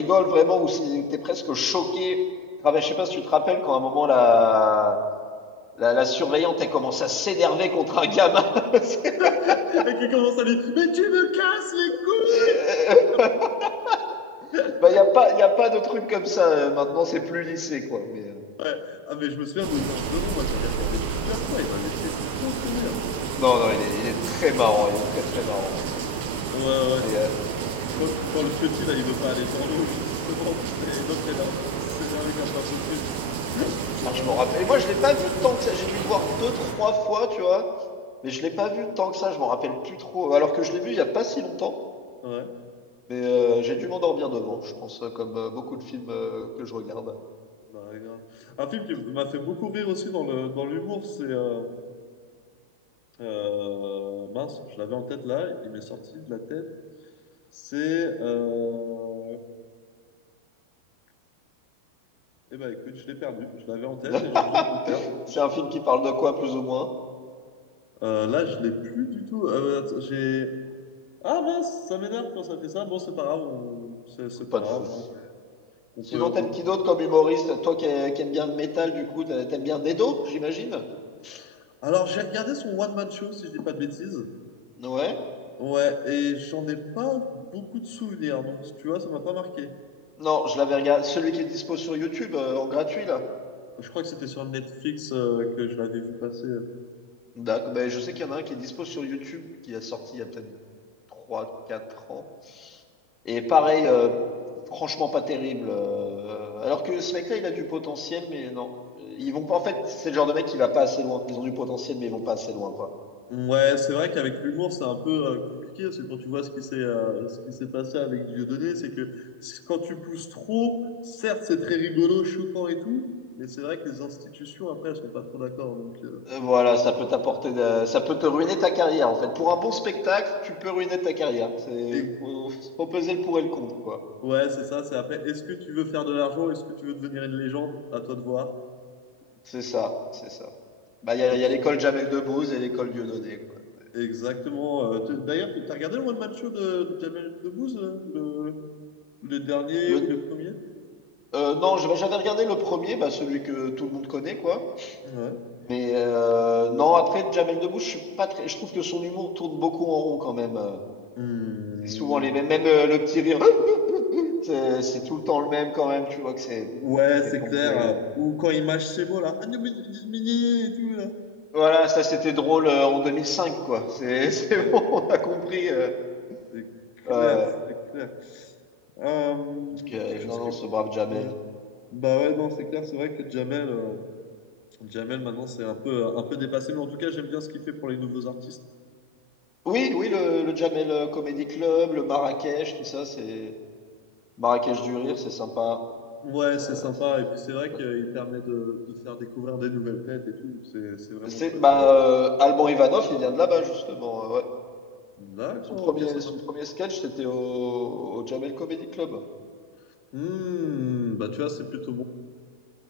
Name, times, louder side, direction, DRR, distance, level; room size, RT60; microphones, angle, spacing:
voice 1, 0.0-2.2 2.6-5.0 5.8-9.3 12.3-14.0 14.8-18.4 23.4-25.8 27.0-27.3 34.1-37.6 38.2-41.7 43.1-45.6 45.9-47.1 64.0-65.1 65.4-66.9 74.5-74.6 76.1-80.8 81.2-81.4 84.8-85.2 90.2-93.2 97.4-100.5 101.1-101.8 102.1-102.2 102.6-102.7 103.2-104.1 104.7-108.7 109.0-112.9 126.3-132.5 132.8-134.0 139.5-140.4 141.0-143.4 149.9-150.0 151.3-154.9 155.7-160.8 161.9-166.7 167.6-168.0 171.5-175.9 177.0-177.5 179.9-181.3 189.6-193.5 194.4-195.8 196.6-196.7 201.2-204.5 205.9-209.2, left 5 dB, 25° left, 5 dB, 2.8 m, -24 dB
voice 2, 9.2-12.6 14.5-14.8 18.6-22.1 22.4-23.0 26.5-27.1 28.0-33.0 33.5-34.4 42.2-42.5 47.7-51.7 53.2-56.7 57.5-59.4 62.5-65.0 65.3-65.4 68.0-70.6 71.2-75.3 76.0-76.6 81.2-84.3 85.6-89.7 93.8-96.6 106.6-106.7 113.3-123.0 123.4-126.2 131.9-132.2 134.2-138.5 143.9-148.6 149.2-150.6 155.0-155.4 161.2-162.3 166.7-171.1 174.6-174.8 176.5-176.7 177.1-177.4 177.9-178.5 179.0-180.6 181.1-181.3 181.9-184.0 184.8-188.6 196.2-201.6 205.2-206.1 210.1-212.0, left 8 dB, 55° left, 6 dB, 2.1 m, -28 dB
sound 1, 19.6-36.7, right 6 dB, 65° right, 7.0 m, -30 dB
29.0 x 13.5 x 7.4 m, 2.1 s
hypercardioid pair, 125°, 0 cm